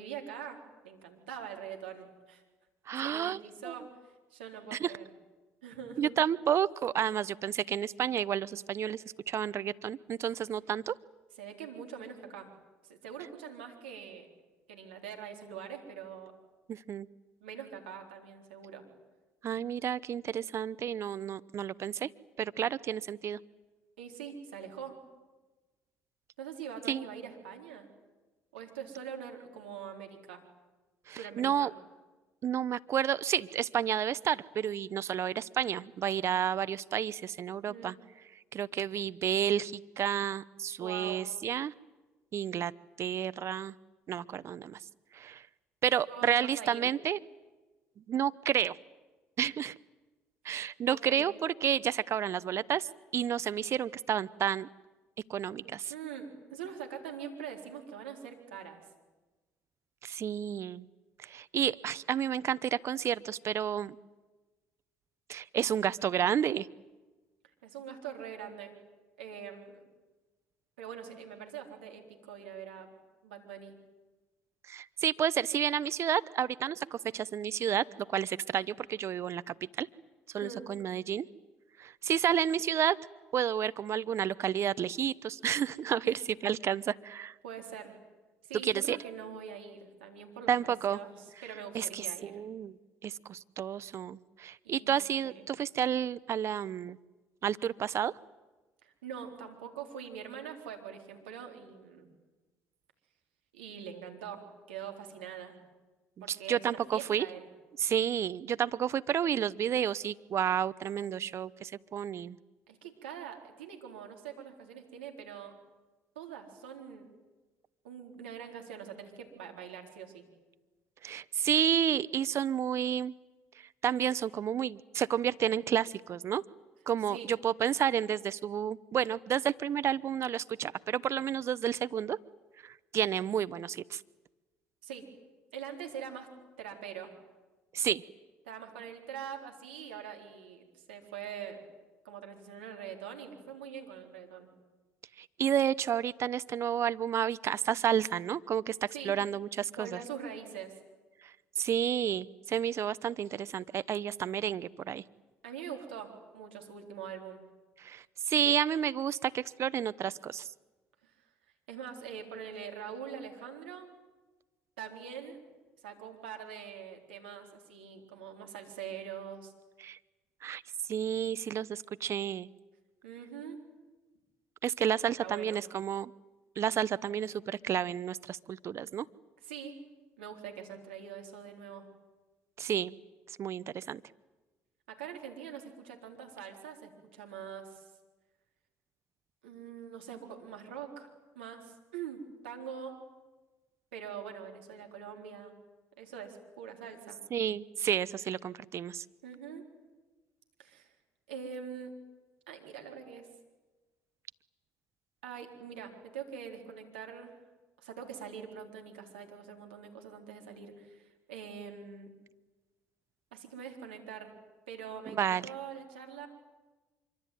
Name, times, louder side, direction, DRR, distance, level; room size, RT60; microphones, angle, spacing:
voice 1, 0.0-2.4 3.0-3.9 4.3-5.1 5.6-6.1 11.4-12.5 12.8-14.3 14.7-16.3 17.4-18.8 24.0-25.0 26.4-27.9 28.5-30.4 31.1-31.7 37.7-38.0 40.8-41.3 46.1-46.9 50.9-51.2 55.9-58.8 67.6-68.8 69.2-69.8 70.8-72.9 73.2-73.7 80.4-80.7 86.0-86.2 87.4-88.0 88.5-92.4 94.6-95.4 98.8-102.1 103.5-105.6 106.2-107.5 112.7-115.5 116.2-117.1 117.8-120.3 127.1-127.3 134.8-135.1 135.5-136.3 136.6-137.1 138.4-141.6 142.0-144.5 148.9-149.2 149.8-150.8 155.4-157.4 161.0-161.1 161.7-163.9 164.8-165.4 165.8-169.5 173.0-173.6 175.2-175.6 179.4-179.8 180.2-181.9 184.9-187.9 189.4-191.1 191.3-193.0 193.9-195.5 196.0-197.2 199.2-199.6 200.6-200.9 201.3-201.9 202.5-203.3 205.2-207.4 207.8-212.1 213.3-214.3 214.7-216.3, right 8 dB, 85° right, 3 dB, 3.9 m, -44 dB
voice 2, 2.9-3.4 3.6-3.7 4.7-4.9 6.0-10.9 16.7-17.1 19.4-22.1 22.4-23.4 26.9-27.0 31.1-31.7 32.4-37.9 38.5-41.7 42.3-42.7 43.0-43.7 44.1-44.8 45.1-45.4 45.8-47.2 48.1-48.8 49.4-49.7 50.4-54.7 55.3-55.9 60.0-60.9 61.2-63.9 65.3-66.7 74.7-79.9 80.3-81.3 81.8-83.0 83.3-87.3 88.6-89.0 90.5-91.0 91.7-92.7 93.0-97.0 97.4-98.1 106.3-107.3 107.8-112.4 121.0-123.1 123.8-126.4 126.9-132.2 132.6-134.0 137.7-138.0 145.2-149.9 151.6-155.0 157.8-160.5 169.8-170.0 170.4-170.6 170.9-172.5 174.6-176.1 176.6-179.1 182.6-182.9 183.4-184.0 197.3-199.0 215.2-215.5, right 9 dB, 50° right, 17 dB, 0.9 m, -31 dB
25.5 x 24.0 x 9.3 m, 1.2 s
hypercardioid pair, 60°, 6 cm